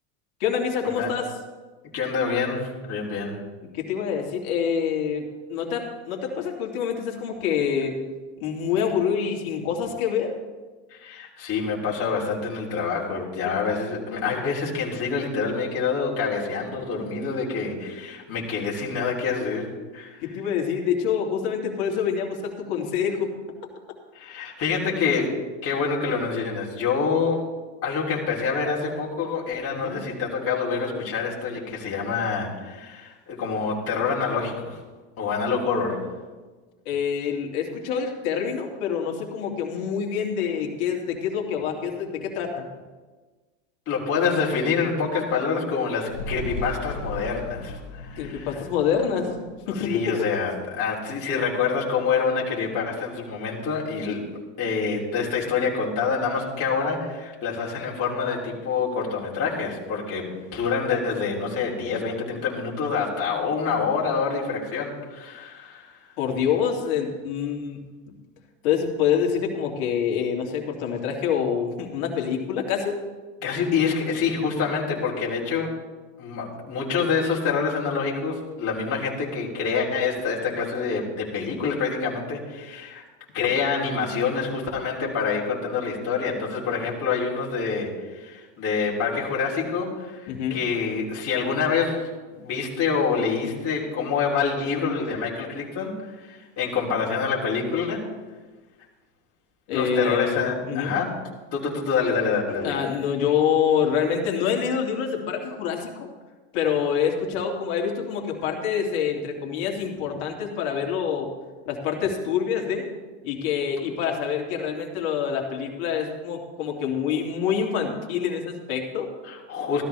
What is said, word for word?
¿Qué onda, Misa? ¿Cómo Hola, estás? ¿qué onda? Bien, bien, bien. ¿Qué te iba a decir? Eh, ¿no te, ¿no te pasa que últimamente estás como que muy aburrido y sin cosas que ver? Sí, me pasa bastante en el trabajo. Ya a veces, hay veces que en serio literal me he quedado cabeceando, dormido, de que me quedé sin nada que hacer. ¿Qué te iba a decir? De hecho, justamente por eso venía a buscar tu consejo. Fíjate que, qué bueno que lo mencionas. Yo, algo que empecé a ver hace poco era, no sé si te ha tocado ver o escuchar esto que se llama eh, como terror analógico o analog horror. Eh, he escuchado el término, pero no sé como que muy bien de qué es, de qué es lo que va, qué es- de, de qué trata. Lo puedes definir en pocas palabras como las creepypastas modernas. Creepypastas modernas. Sí, o sea, ah, sí, sí recuerdas cómo era una creepypasta en su momento y eh, de esta historia contada, nada más que ahora las hacen en forma de tipo cortometrajes, porque duran de- desde, no sé, diez, veinte, treinta minutos hasta una hora, hora y fracción. Por Dios. Eh, mm, entonces, puedes decirle como que, eh, no sé, cortometraje o una película casi. Casi, y es que sí, justamente, porque de hecho ma- muchos de esos terrores analógicos, la misma gente que crea esta, esta clase de, de películas prácticamente, crea animaciones justamente para ir contando la historia. Entonces, por ejemplo, hay unos de, de Parque Jurásico Ujú. que si alguna vez viste o leíste cómo va el libro de Michael Crichton en comparación a la película, los terrores, Eh, ah, ujú. ajá, tú, tú, tú, tú, dale, dale, dale, Ah, dale. no, yo realmente no he leído libros de Parque Jurásico, pero he escuchado, como he visto como que partes, eh, entre comillas, importantes para verlo, las partes turbias de, y que, y para saber que realmente lo, la película es como, como que muy, muy infantil en ese aspecto. Justo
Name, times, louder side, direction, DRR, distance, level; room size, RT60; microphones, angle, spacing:
voice 1, 0.4-1.3 3.7-7.9 8.4-10.3 20.2-23.3 29.8-30.0 36.8-42.7 48.2-49.3 49.7-50.3 66.2-67.8 68.6-73.0 90.3-90.6 99.7-101.0 102.6-106.1 106.5-111.3 111.7-112.9 113.2-119.1, left 7 dB, 65° left, 1 dB, 2.9 m, -26 dB
voice 2, 1.9-3.4 10.9-20.3 24.1-27.4 27.8-34.8 35.2-36.0 43.9-48.6 49.7-54.3 54.6-66.0 73.4-75.7 76.2-83.0 83.3-98.1 99.7-101.1 101.5-102.8 119.2-119.8, left 5 dB, 40° left, -4 dB, 3.4 m, -26 dB
sound 1, 46.1-50.6 50.9-51.0, left 2 dB, 90° left, 1.6 m, -37 dB
15.5 x 13.5 x 3.5 m, 1.3 s
supercardioid pair, 110°, 37 cm